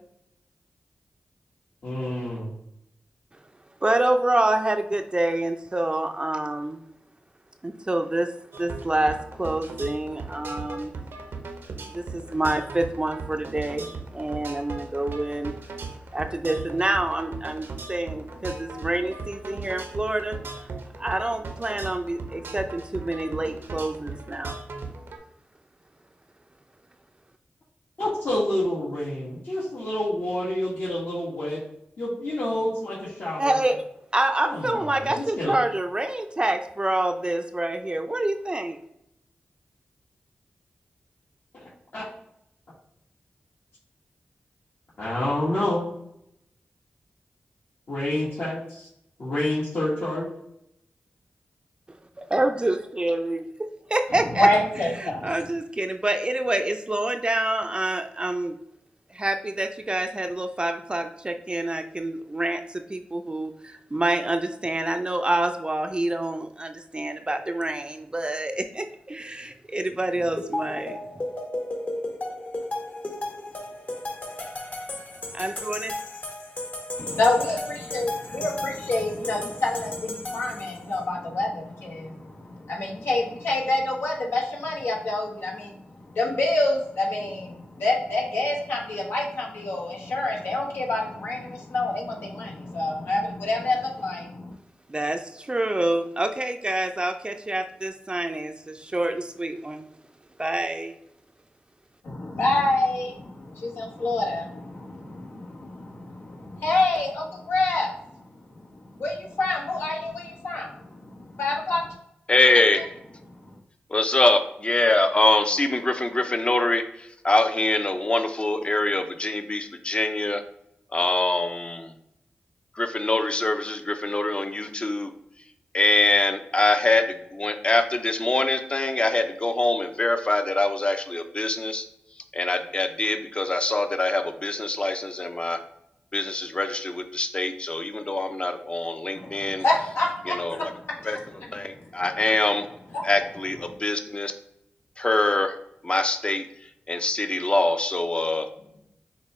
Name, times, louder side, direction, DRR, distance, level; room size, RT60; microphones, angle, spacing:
voice 1, 1.8-2.5 28.0-31.6 32.0-33.6 34.5-35.1 35.4-35.5 41.9-42.0 45.0-45.9 47.9-48.9 49.2-50.3, left 1 dB, 70° left, -9 dB, 1.5 m, -28 dB
voice 2, 3.8-6.8 7.6-8.3 8.6-10.9 11.9-13.9 14.1-15.5 16.1-20.4 21.0-24.5 33.4-33.8 34.1-38.8 52.2-53.4 53.9-54.5 55.0-58.6 59.1-71.2 75.3-75.9 94.9-99.8 100.4-100.9, right 1 dB, 25° right, 6 dB, 0.4 m, -27 dB
sound 1, 8.5-25.2, right 3 dB, 75° right, 0.6 m, -37 dB
voice 3, 54.3-55.3 77.0-85.8 86.1-94.5 102.0-107.9 108.9-111.9 139.1-140.6 141.0-141.2 142.9-143.0, left 2 dB, 85° left, -2 dB, 1.0 m, -27 dB
sound 2, 70.4-81.0, left 2 dB, 45° left, 0.9 m, -34 dB
voice 4, 112.3-112.9 113.9-120.4 120.9-121.9 122.7-125.1 125.7-131.9 132.3-135.6 136.1-139.6 140.3-140.7 141.0-141.2 141.5-142.7 143.0-144.3 145.0-145.6 145.8-148.5, left 2 dB, 30° left, 8 dB, 0.5 m, -24 dB
6.5 x 2.2 x 3.1 m, 0.77 s
cardioid pair, 50°, 4 cm